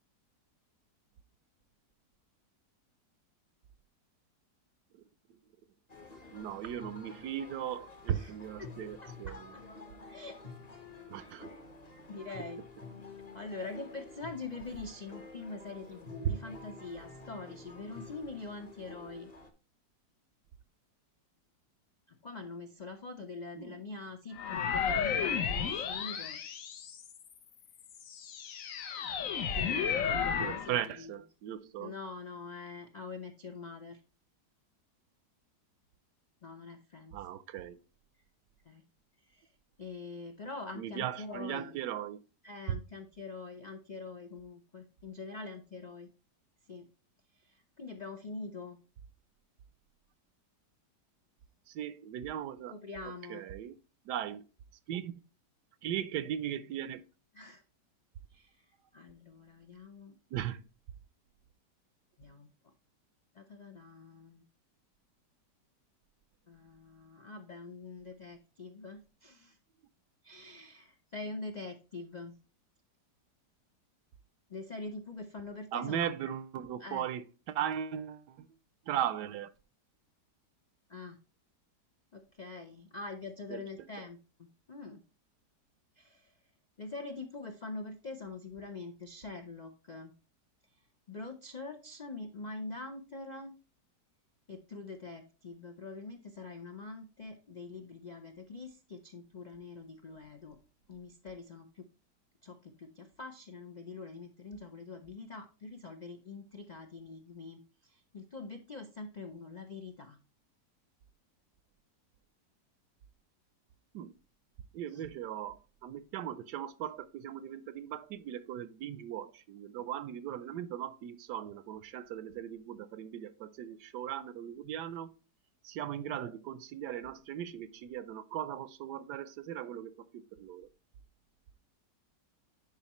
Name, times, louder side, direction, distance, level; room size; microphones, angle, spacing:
sound 1, 5.9-19.5, left 3 dB, 25° left, 1.0 m, -50 dB
voice 1, 6.3-9.6 11.1-11.6 16.2-16.4 23.5-23.8 30.4-31.9 37.1-37.8 40.7-42.2 51.7-52.8 53.3-53.8 54.1-54.4 54.9-55.1 55.8-57.0 60.3-60.6 75.7-78.5 78.9-79.5 83.5-83.6 113.9-114.1 114.7-125.1 125.6-130.7, right 10 dB, 75° right, 1.1 m, -38 dB
voice 2, 9.0-9.6 10.1-10.4 11.2-11.4 12.1-12.6 13.3-19.3 22.1-26.4 29.4-31.2 31.8-34.0 36.4-37.1 38.7-38.8 39.3-39.4 39.8-41.8 42.4-46.1 46.7-46.9 47.8-48.8 52.7-53.4 57.3-57.6 58.3-58.5 58.9-60.1 62.2-62.5 63.4-64.4 66.5-69.6 70.2-72.3 74.5-76.3 76.8-77.1 80.9-81.2 82.1-84.2 84.7-85.0 86.0-86.3 86.8-90.1 91.1-93.5 94.5-100.6 100.9-101.8 102.4-107.6 107.9-110.2 114.9-115.0, left 3 dB, 75° left, 0.4 m, -44 dB
sound 2, 24.3-27.3 27.9-30.7, left 7 dB, 60° left, 1.1 m, -33 dB
10.5 x 4.4 x 3.0 m
omnidirectional pair, 1.9 m